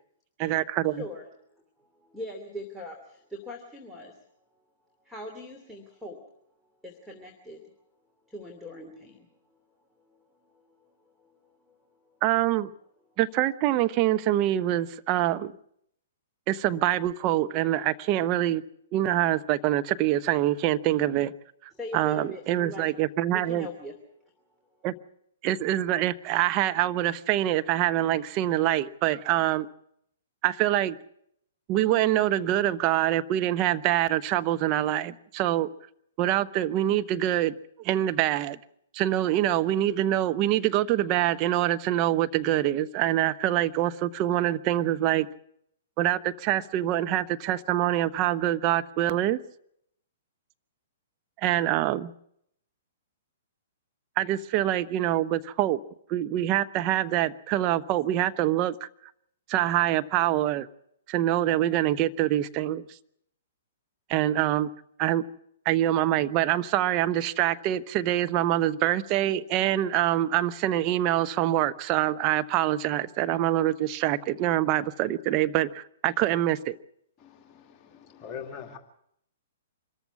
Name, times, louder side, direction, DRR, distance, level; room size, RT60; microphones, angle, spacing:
voice 1, 0.4-1.0 12.2-12.7 13.2-15.5 16.5-18.6 18.9-21.3 21.9-23.7 24.8-25.0 25.4-29.7 30.4-31.0 31.7-35.7 36.2-38.6 38.9-45.3 46.0-49.4 51.4-52.1 54.2-55.8 56.1-58.7 59.5-60.7 61.1-62.8 64.1-64.7 65.0-65.2 65.6-76.8, right 13 dB, 35° right, 11 dB, 0.9 m, -25 dB
voice 2, 1.8-4.1 5.0-6.2 6.8-7.7 8.3-9.3 10.0-10.2 10.5-10.9 11.2-11.8 12.0-12.2 21.7-22.9 23.3-24.0, left 1 dB, 5° right, 1 dB, 2.8 m, -41 dB
voice 3, 77.2-78.8, left 7 dB, 30° left, 4 dB, 2.3 m, -42 dB
25.5 x 14.5 x 8.4 m, 0.73 s
figure-of-eight pair, 115°, 0 cm